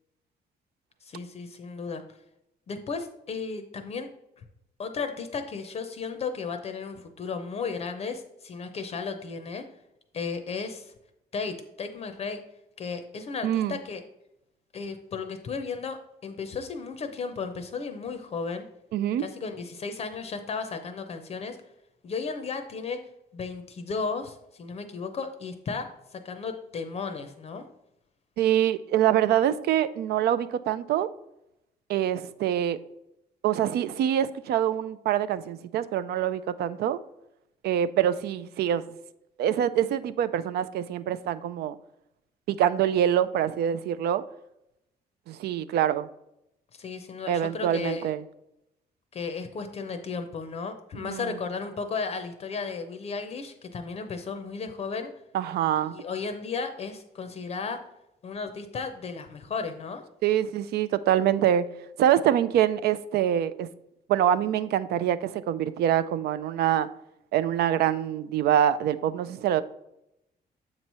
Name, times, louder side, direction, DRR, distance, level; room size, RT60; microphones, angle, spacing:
voice 1, 1.0-2.0 2.7-4.1 4.8-9.6 10.1-10.9 11.3-12.4 12.8-14.0 14.7-18.7 19.2-21.6 22.0-23.0 23.3-27.7 46.8-48.1 49.1-55.1 55.9-57.8 58.2-60.0, left 5 dB, 40° left, 8 dB, 0.5 m, -34 dB
voice 2, 13.4-13.8 18.9-19.2 28.4-31.1 31.9-32.8 33.4-37.0 37.6-38.8 39.4-41.8 42.5-44.2 45.3-46.1 47.3-48.2 51.0-51.4 55.3-56.0 60.2-61.7 62.0-63.7 64.1-66.9 67.3-69.6, right 10 dB, 85° right, 15 dB, 0.4 m, -25 dB
7.5 x 3.0 x 5.4 m, 0.84 s
cardioid pair, 160°, 16 cm